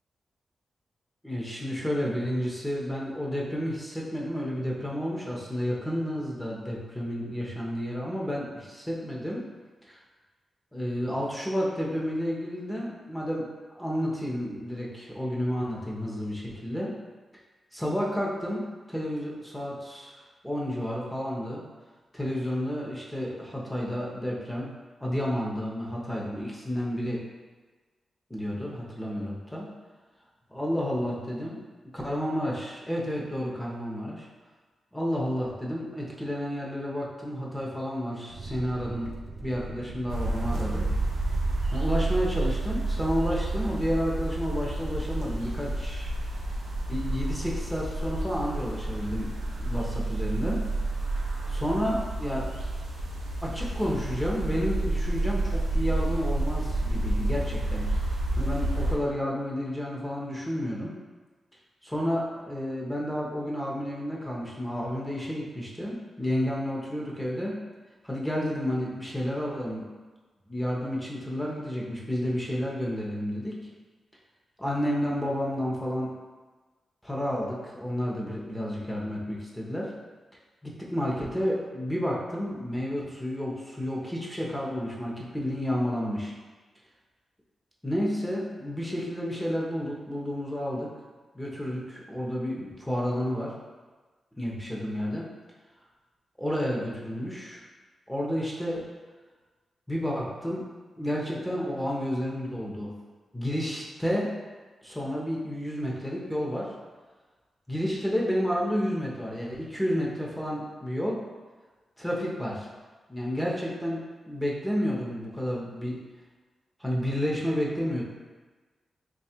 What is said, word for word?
Eee, şimdi şöyle, birincisi ben o depremi hissetmedim. Öyle bir deprem olmuş aslında yakınız da depremin yaşandığı yere ama ben hissetmedim. Eee, altı Şubat depremiyle ilgili de madem anlatayım, direkt o günümü anlatayım hızlı bir şekilde. Sabah kalktım, televizyon saat on civarı falandı. Televizyonda işte Hatay'da deprem, Adıyaman'da mı Hatay'da mı ikisinden biri diyordu, hatırlamıyorum da. Allah Allah dedim. Kahramanmaraş. Evet evet, doğru, Kahramanmaraş. Allah Allah dedim. Etkilenen yerlere baktım. Hatay falan var. Seni aradım. Bir arkadaşım daha var. Onu aradım. Ben ulaşmaya çalıştım. Sana ulaştım. O diğer arkadaşıma başta ulaşamadım. Birkaç yedi sekiz saat sonra falan anca ulaşabildim WhatsApp üzerinden. Sonra ya, açık konuşacağım. Benim düşüncem çok bir yardım olmaz gibiydi gerçekten. Ben o kadar yardım edileceğini falan düşünmüyordum. Sonra e, ben daha o gün abimin evinde kalmıştım. Abim de işe gitmişti. Yengemle oturuyorduk evde. Hadi gel dedim, hani bir şeyler alalım. Yardım için tırlar gidecekmiş. Biz de bir şeyler gönderelim dedik. Annemden babamdan falan para aldık. Onlar da bir, birazcık yardım etmek istediler. Gittik markete, bir baktım meyve suyu yok, su yok, hiçbir şey kalmamış. Market bildiğin yağmalanmış. Neyse bir şekilde bir şeyler bulduk. Bulduğumuzu aldık. Götürdük. Orada bir fuar alanı var. Yaşadığım yerde. Oraya götürülmüş. Orada işte bir baktım. Gerçekten o an gözlerim doldu. Girişte sonra bir yüz metrelik yol var. Girişte de benim aramda yüz metre var. Yani iki yüz metre falan bir yol. Trafik var. Yani gerçekten beklemiyordum bu kadar bir, hani birleşme beklemiyordum.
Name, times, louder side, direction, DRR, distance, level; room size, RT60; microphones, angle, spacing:
voice 1, 1.2-9.4 9.9-10.0 10.7-13.5 13.7-16.9 17.7-21.6 22.1-24.7 25.0-27.2 28.3-29.7 30.5-31.6 31.9-34.3 34.9-39.1 39.4-40.9 41.7-46.1 46.9-49.3 49.6-50.6 51.5-52.4 53.4-57.9 58.3-60.9 61.8-67.6 68.0-69.9 70.5-73.6 74.6-76.1 77.0-79.9 80.6-86.3 87.8-90.9 91.3-93.5 94.4-95.3 96.4-97.6 98.1-98.8 99.9-100.6 101.0-102.9 103.3-104.3 104.8-106.7 107.7-111.2 112.0-112.7 113.1-116.0 116.8-118.0, equal, 5° left, -4 dB, 0.7 m, -31 dB
sound 1, 38.3-43.4, right 3 dB, 55° right, 0.3 m, -41 dB
sound 2, 40.1-59.0, right 2 dB, 90° right, 0.7 m, -29 dB
3.1 x 2.3 x 4.3 m, 1.3 s
wide cardioid pair, 110°, 0 cm